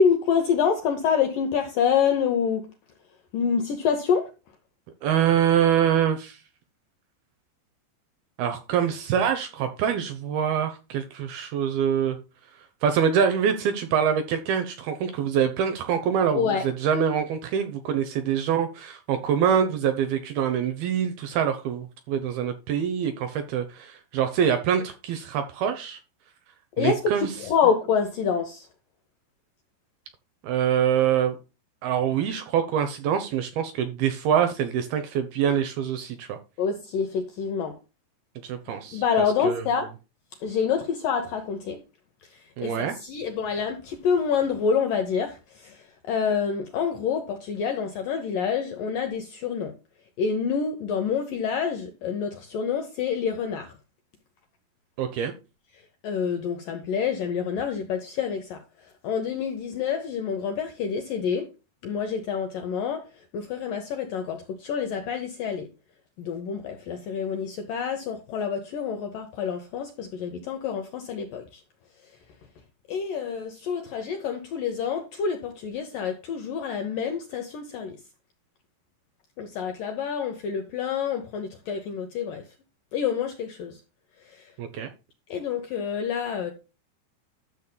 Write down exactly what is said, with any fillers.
une coïncidence comme ça avec une personne ou une situation? Euh... Alors comme ça, je crois pas que je vois quelque chose. euh, Enfin, ça m'est déjà arrivé, tu sais, tu parles avec quelqu'un et tu te rends compte que vous avez plein de trucs en commun alors que vous vous Ouais, êtes jamais rencontrés, que vous connaissez des gens en commun, que vous avez vécu dans la même ville, tout ça alors que vous vous retrouvez dans un autre pays et qu'en fait, euh, genre, tu sais, il y a plein de trucs qui se rapprochent. et Mais est-ce que comme tu ça. crois aux coïncidences? euh, Alors oui, je crois coïncidence, mais je pense que des fois, c'est le destin qui fait bien les choses aussi, tu vois. Aussi, effectivement. Je Bah pense. alors, Parce dans ce que. cas, j'ai une autre histoire à te raconter. Et Ouais. celle-ci, bon, elle est un petit peu moins drôle, on va dire. Euh, en gros, au Portugal, dans certains villages, on a des surnoms. Et nous, dans mon village, euh, notre surnom, c'est les renards. Ok. Euh, donc ça me plaît, j'aime les renards, j'ai pas de souci avec ça. En deux mille dix-neuf, j'ai mon grand-père qui est décédé. Moi, j'étais à l'enterrement. Mon frère et ma soeur étaient encore trop petits, on les a pas laissés aller. Donc bon, bref, la cérémonie se passe, on reprend la voiture, on repart pour aller en France parce que j'habitais encore en France à l'époque. Et euh, sur le trajet, comme tous les ans, tous les Portugais s'arrêtent toujours à la même station de service. On s'arrête là-bas, on fait le plein, on prend des trucs à grignoter, bref. Et on mange quelque chose. Ok. Et donc euh, là, euh,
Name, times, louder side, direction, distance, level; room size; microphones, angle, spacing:
voice 1, 0.0-2.7 3.3-4.3 16.3-16.7 26.8-28.7 36.6-37.7 38.9-39.9 40.4-41.8 42.3-49.7 50.2-53.7 56.0-58.6 59.0-61.5 61.8-63.0 63.3-65.7 66.2-71.6 72.9-78.0 79.4-82.4 82.9-83.8 84.3-84.5 85.3-86.5, left 6 dB, 75° left, 2.0 m, -27 dB
voice 2, 5.0-6.4 8.4-12.2 12.8-26.0 26.8-27.3 30.4-31.4 31.8-36.4 38.4-39.0 39.4-39.6 42.6-43.0 55.0-55.3 84.6-84.9, right 8 dB, 75° right, 2.4 m, -25 dB
12.5 x 7.1 x 2.2 m
omnidirectional pair, 5.2 m